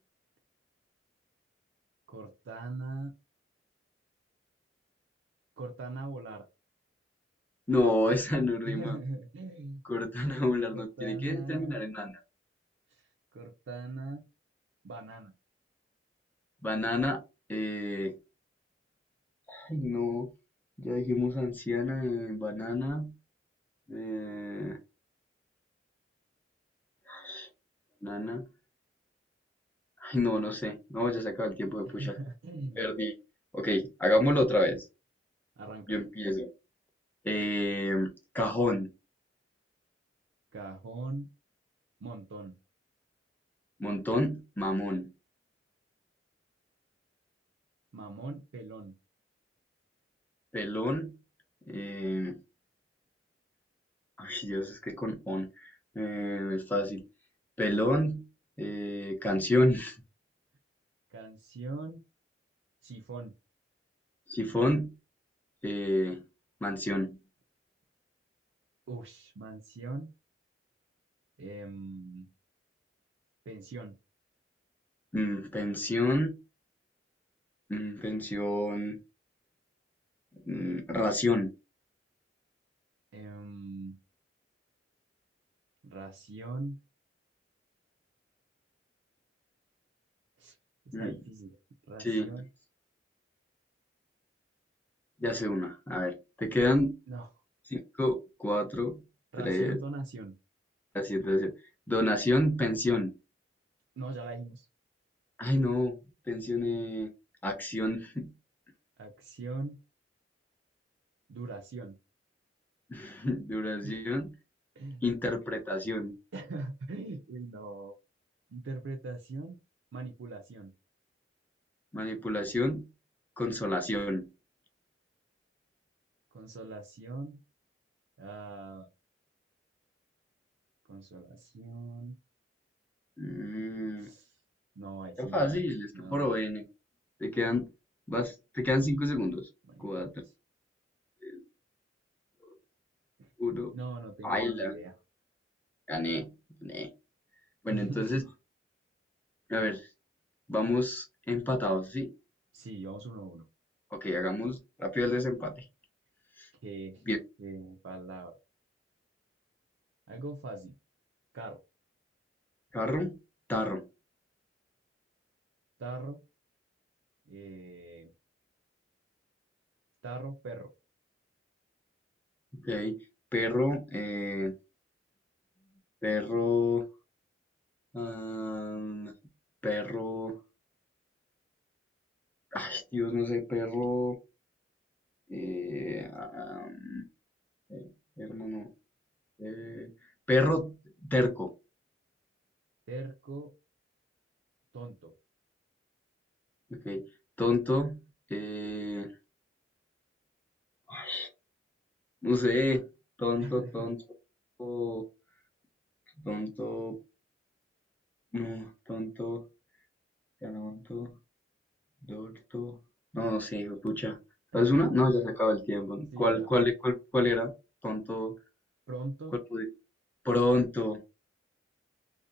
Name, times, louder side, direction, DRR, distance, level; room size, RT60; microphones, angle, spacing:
voice 1, 2.1-3.1 5.6-6.5 8.6-9.8 10.1-11.8 12.9-13.0 13.3-14.3 14.8-15.3 31.8-32.9 34.7-34.8 35.6-35.9 40.5-41.3 42.0-42.6 47.9-49.0 61.1-62.0 62.8-63.3 68.9-70.1 71.4-72.3 73.5-74.0 83.1-84.0 85.8-86.8 90.4-90.6 90.9-91.6 91.9-92.5 97.1-97.3 99.3-100.4 104.0-104.7 109.0-109.8 111.3-112.0 113.8-114.0 114.8-115.0 116.3-117.9 118.5-119.6 119.9-120.7 126.3-127.4 128.2-128.9 130.9-132.2 134.0-134.4 134.8-135.6 135.9-136.3 139.7-140.3 143.2-143.3 143.7-144.9 147.7-148.3 152.5-153.4 156.6-157.0 157.4-158.4 160.1-160.7 161.3-161.6 165.8-166.2 167.3-168.1 170.0-170.7 192.9-193.5 194.7-195.1 203.4-203.9 214.5-214.8 216.1-216.5 218.9-219.3, right 2 dB, 80° right, 3 dB, 0.4 m, -41 dB
voice 2, 7.7-9.0 9.9-12.1 16.6-17.2 17.5-18.1 19.5-20.3 20.8-23.1 23.9-24.8 27.1-27.5 28.0-28.5 30.0-32.1 32.8-33.1 33.5-34.9 35.9-36.5 37.2-38.9 43.8-45.1 50.5-51.1 51.7-52.4 54.2-55.7 56.0-57.0 57.6-58.3 58.6-60.0 64.3-64.9 65.6-66.2 66.6-67.2 75.1-76.3 77.7-79.0 80.5-81.5 90.9-91.2 92.0-92.3 95.2-97.0 97.7-99.0 99.4-99.8 100.9-101.5 101.9-103.1 105.4-106.0 106.3-107.1 107.4-108.3 112.9-114.3 115.0-116.2 121.9-122.9 123.4-124.3 133.2-134.1 135.2-136.6 137.2-137.7 138.1-139.5 139.8-140.1 141.2-141.4 142.4-142.5 143.4-143.7 144.2-144.8 145.9-146.3 146.6-146.9 147.6-148.3 149.5-149.8 150.5-152.1 153.9-155.6 156.4-156.5 157.1-157.2 162.7-163.2 163.5-163.8 172.5-173.0 173.3-174.5 176.0-176.8 177.9-179.1 179.6-180.4 182.5-184.2 185.3-187.1 187.7-187.9 188.2-188.7 189.4-189.9 190.3-190.7 191.0-191.5 196.7-197.0 197.4-198.0 198.3-199.1 200.9-201.3 202.2-202.9 203.2-204.0 204.6-205.0 206.2-207.0 208.3-209.4 210.4-211.1 212.1-212.8 213.1-214.2 214.5-217.5 217.8-218.3 219.5-219.7 220.2-221.0, left 1 dB, 10° left, 4 dB, 0.4 m, -30 dB
2.4 x 2.1 x 2.6 m, 0.27 s
head